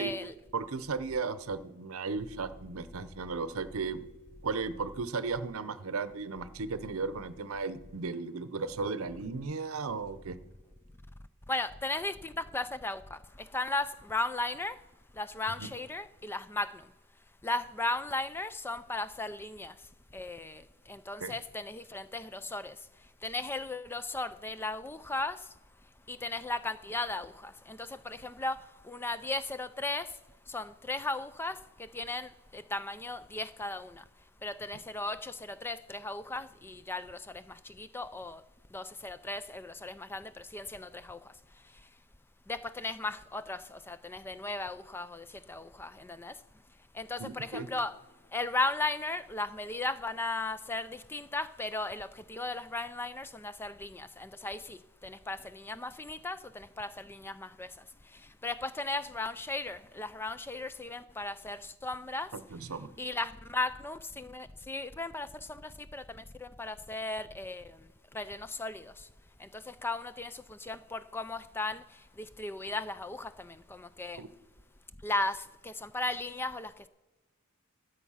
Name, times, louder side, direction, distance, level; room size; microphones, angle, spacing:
voice 1, 0.0-0.3 11.5-13.2 13.5-14.8 15.2-16.8 17.4-19.7 20.1-20.6 20.9-22.8 23.2-25.4 26.1-28.6 28.9-30.1 30.5-31.6 31.9-34.0 34.4-38.4 38.7-41.2 42.5-46.3 47.0-48.0 48.3-57.7 58.4-62.3 63.0-67.6 68.1-68.9 69.4-71.8 72.2-74.2 75.0-76.9, left 2 dB, 10° left, 0.3 m, -36 dB
voice 2, 0.5-4.1 4.4-10.4 15.6-15.7 21.2-21.3 47.2-47.7 62.3-62.9 74.2-74.3, right 4 dB, 80° right, 0.7 m, -35 dB
13.0 x 8.1 x 5.6 m
head